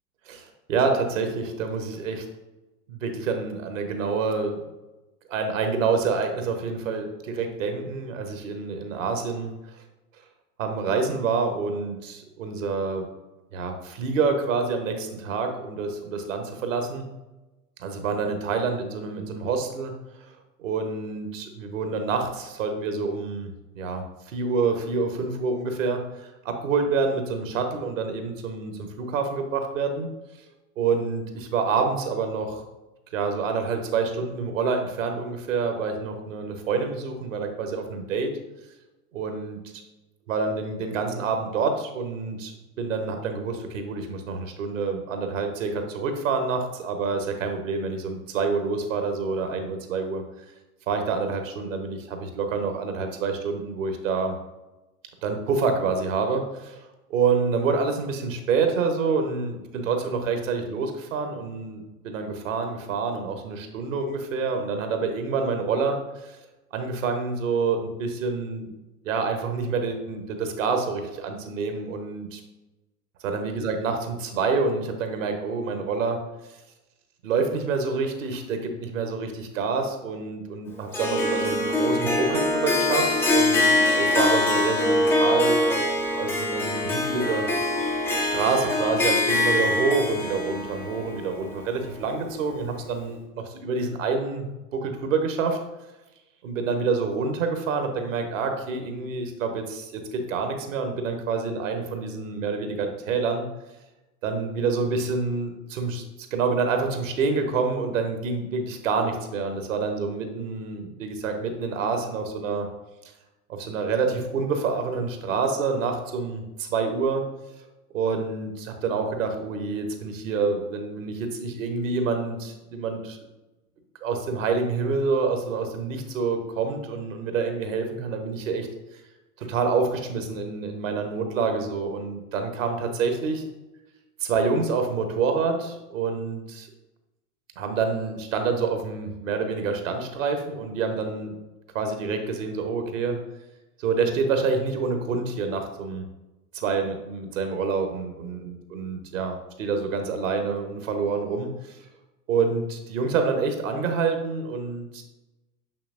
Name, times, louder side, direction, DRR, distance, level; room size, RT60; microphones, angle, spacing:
voice 1, 0.3-2.2 2.9-4.6 5.3-9.5 10.6-13.1 13.5-17.1 17.8-19.9 20.2-20.3 20.6-23.5 23.7-30.1 30.8-32.6 33.1-38.3 39.1-39.6 40.3-50.2 50.9-54.4 55.2-56.8 57.1-66.4 66.7-68.7 69.0-72.4 73.2-76.2 77.2-85.7 86.1-87.4 88.3-94.5 94.7-95.6 96.4-103.5 104.2-106.0 106.3-112.7 113.5-117.2 117.9-123.2 124.0-128.7 129.4-133.4 134.2-136.7 137.6-141.4 141.7-143.2 143.8-146.1 146.5-151.8 152.3-155.0, right 4 dB, 55° right, 6 dB, 1.1 m, -27 dB
Harp, 80.9-92.2, left 2 dB, 5° left, 0.3 m, -24 dB
6.5 x 5.9 x 2.6 m, 1.0 s
figure-of-eight pair, 85°, 45 cm